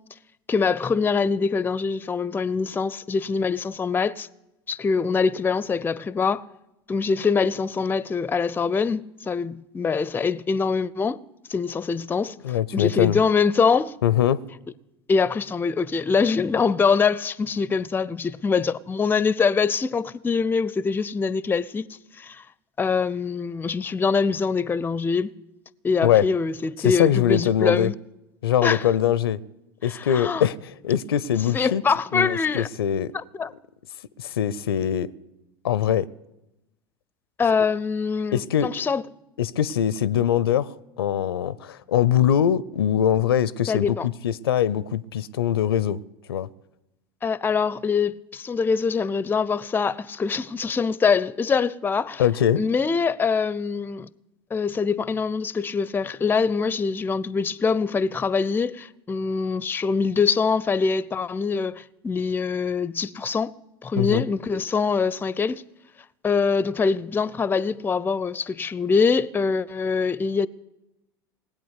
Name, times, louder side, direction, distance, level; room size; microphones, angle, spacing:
voice 1, 0.5-4.3 4.7-6.4 6.9-11.2 11.5-12.4 12.7-13.9 15.1-21.9 22.1-22.4 22.8-25.3 25.8-27.9 28.6-28.9 29.9-30.4 31.5-32.7 33.1-33.5 37.4-39.0 43.7-44.1 47.2-52.2 52.6-54.1 54.5-63.5 63.8-65.6 66.2-70.5, left 5 dB, 15° left, 0.4 m, -24 dB
voice 2, 12.4-13.2 14.0-14.4 26.0-26.2 26.8-27.9 28.4-29.4 29.8-31.8 32.1-33.1 34.2-35.1 35.6-36.1 38.3-38.7 39.4-46.0 46.3-46.5 52.2-52.6 64.0-64.2, left 10 dB, 80° left, 0.5 m, -22 dB
19.0 x 8.8 x 8.2 m
hypercardioid pair, 80°, 12 cm